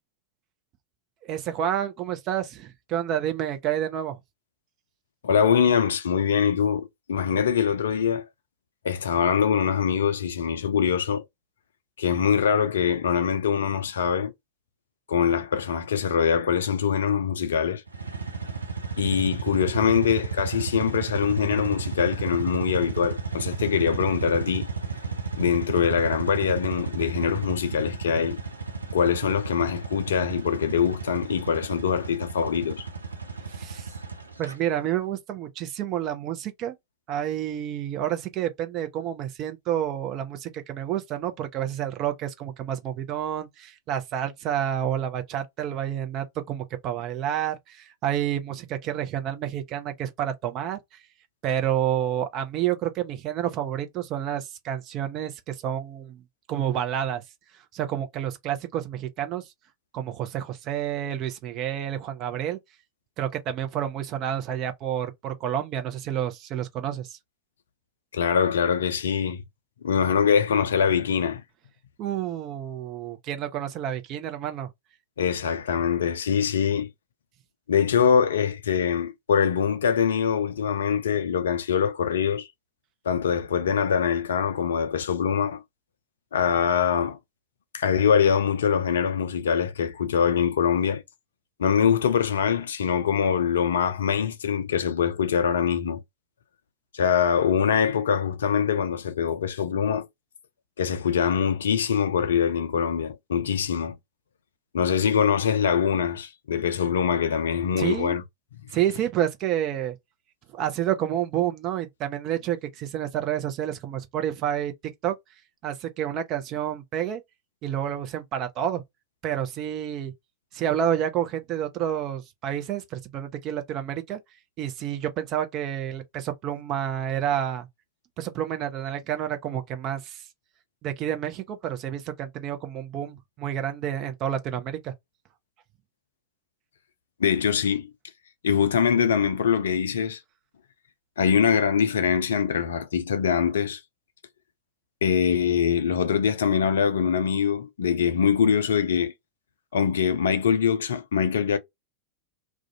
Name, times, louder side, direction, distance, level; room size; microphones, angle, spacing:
voice 1, 1.2-4.2 33.5-33.9 34.4-36.8 37.1-50.8 51.4-56.2 56.5-57.2 57.7-59.5 59.9-62.6 63.2-67.2 72.0-74.7 107.8-108.2 108.7-110.0 110.5-114.7 115.0-115.2 115.6-117.2 117.6-118.8 119.2-120.1 120.5-124.2 124.6-127.7 128.2-130.3 130.8-134.9, right 10 dB, 35° right, 0.6 m, -29 dB
voice 2, 5.2-8.3 8.8-11.2 12.0-14.3 15.1-17.8 19.0-24.7 25.3-28.4 28.9-32.9 68.1-69.4 69.8-71.4 75.2-76.9 77.7-82.5 83.1-85.6 86.3-87.2 87.7-91.0 91.6-96.0 96.9-100.1 100.8-104.0 104.7-108.2 137.2-137.9 138.4-140.2 141.2-143.8 145.0-149.1 149.7-151.6, left 7 dB, 65° left, 0.4 m, -23 dB
sound 1, 17.9-34.6, right 5 dB, 80° right, 0.5 m, -33 dB
2.4 x 2.2 x 2.6 m
figure-of-eight pair, 90°, 0 cm